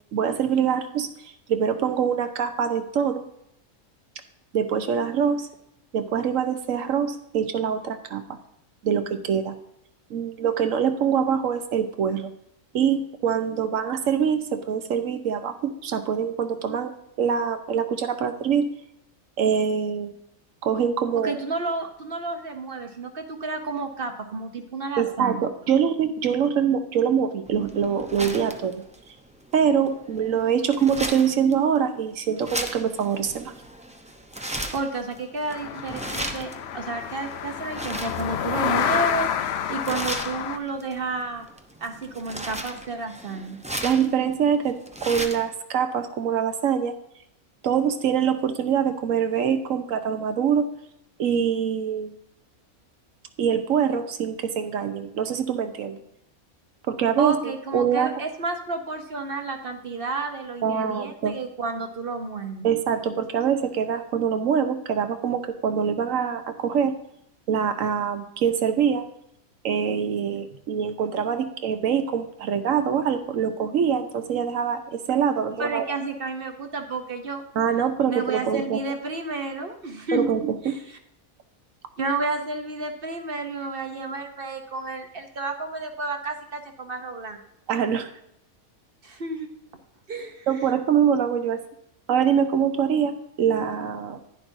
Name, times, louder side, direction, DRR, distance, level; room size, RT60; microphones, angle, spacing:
voice 1, 0.1-1.1 1.5-3.2 4.5-5.5 5.9-8.2 8.8-9.5 10.1-12.3 12.7-16.9 17.2-18.7 19.4-20.2 20.6-21.3 25.0-28.7 29.5-33.5 43.8-46.9 47.6-50.7 51.2-52.2 53.4-56.0 56.9-58.3 60.6-61.3 62.6-66.9 67.5-69.1 69.6-76.0 77.5-78.8 80.1-80.7 87.7-88.1 90.5-91.6 92.1-94.2, right 7 dB, 70° right, 8 dB, 1.2 m, -24 dB
voice 2, 21.2-25.5 34.7-39.3 39.7-41.5 41.8-43.6 57.2-62.7 75.6-77.4 78.0-80.3 80.6-81.0 82.0-87.4 89.0-89.5 90.1-90.5, right 3 dB, 45° right, 6 dB, 0.9 m, -31 dB
sound 1, 27.5-45.5, right 1 dB, 10° right, 0.3 m, -37 dB
sound 2, 35.5-40.6, left 9 dB, 65° left, 0.7 m, -29 dB
10.5 x 10.5 x 2.7 m, 0.76 s
omnidirectional pair, 1.5 m